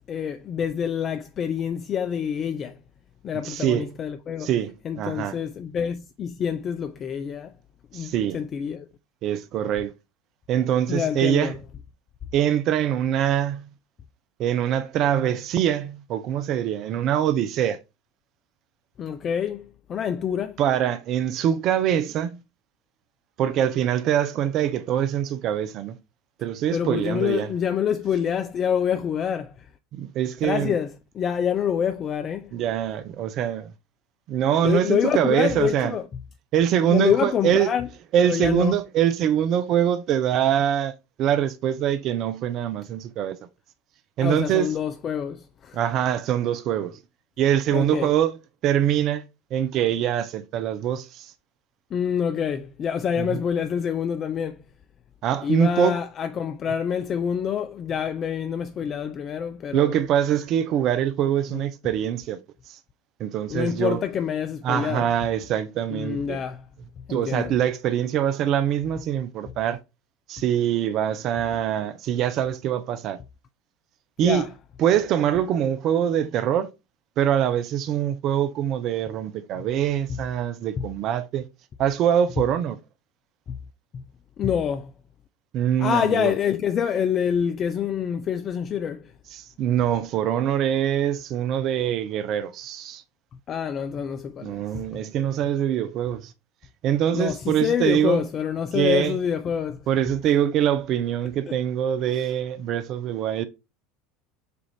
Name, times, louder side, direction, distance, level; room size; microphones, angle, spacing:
voice 1, 0.1-2.8 3.2-4.5 4.8-7.5 7.9-8.9 10.9-11.6 19.0-20.6 26.7-29.7 30.4-32.5 34.6-36.0 36.9-37.9 38.2-38.8 44.2-45.8 47.7-48.1 51.9-54.6 55.4-59.9 61.5-61.6 63.5-65.1 65.9-66.7 67.1-67.5 74.2-74.5 80.1-80.2 80.8-80.9 83.5-83.6 83.9-84.0 84.4-84.9 85.8-89.0 93.5-95.0 97.1-99.8 101.5-101.6, left 8 dB, 35° left, 0.3 m, -26 dB
voice 2, 3.4-3.8 4.4-5.4 7.9-8.4 9.2-9.9 10.5-11.5 12.3-13.6 14.4-17.8 20.6-22.4 23.4-26.0 26.4-27.5 29.9-30.8 32.5-33.7 34.3-36.0 36.5-37.7 38.1-40.9 41.2-43.4 44.2-44.7 45.7-47.0 47.4-48.3 48.6-49.2 49.5-51.3 53.2-53.4 55.2-56.0 59.7-62.4 62.7-62.8 63.2-64.0 64.6-66.4 67.1-69.8 70.3-73.2 74.2-74.4 74.8-76.7 77.2-81.4 81.8-82.8 85.5-86.3 89.3-93.0 94.4-96.3 96.8-98.3 98.7-99.2 99.9-103.4, right 10 dB, 45° right, 0.4 m, -24 dB
6.7 x 2.4 x 3.1 m
figure-of-eight pair, 75°, 0 cm